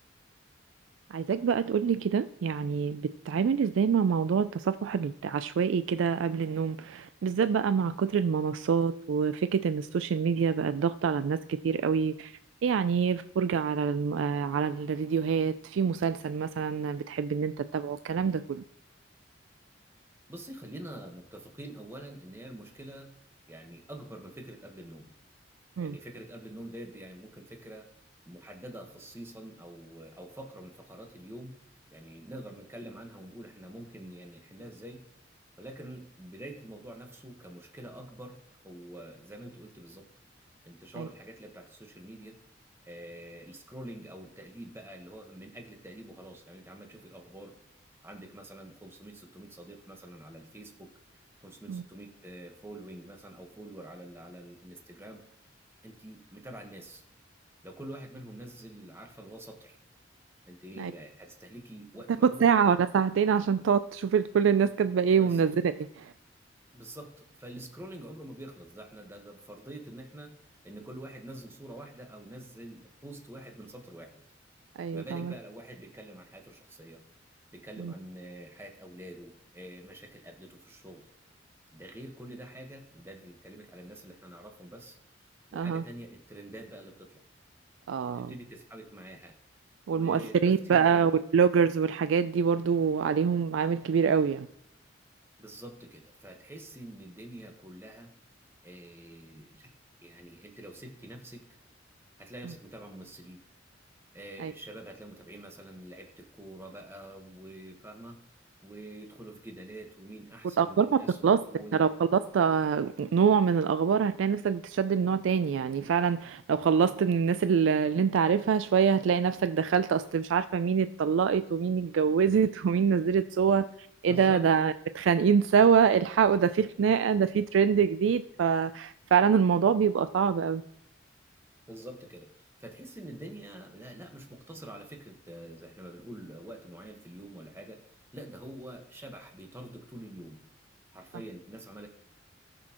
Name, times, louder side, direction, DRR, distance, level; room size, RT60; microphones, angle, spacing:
voice 1, 1.1-12.3 12.6-18.6 25.8-26.0 41.0-41.1 51.7-51.8 60.8-60.9 62.4-66.1 74.8-75.3 77.8-77.9 85.5-85.8 87.9-88.3 89.9-94.5 104.4-104.5 110.6-110.9 111.2-111.4 111.8-123.6 124.0-130.6, right 6 dB, 85° right, 13 dB, 0.3 m, -25 dB
voice 2, 20.3-23.1 23.5-25.1 25.8-27.9 28.2-31.5 31.9-35.0 35.6-38.4 38.6-40.1 40.6-42.4 42.8-47.5 48.0-50.9 51.4-55.2 55.8-57.0 57.6-59.8 60.5-62.5 63.4-63.5 65.2-65.4 66.7-70.3 70.6-74.2 74.9-77.0 77.5-81.1 81.7-85.0 85.5-87.2 88.1-89.3 89.9-91.2 95.4-98.1 98.6-99.7 100.0-101.4 102.2-103.4 104.1-108.2 108.6-111.9 124.1-124.5 131.7-140.4 140.9-141.9, right 1 dB, 15° right, 3 dB, 1.3 m, -46 dB
18.5 x 6.3 x 3.0 m, 0.74 s
head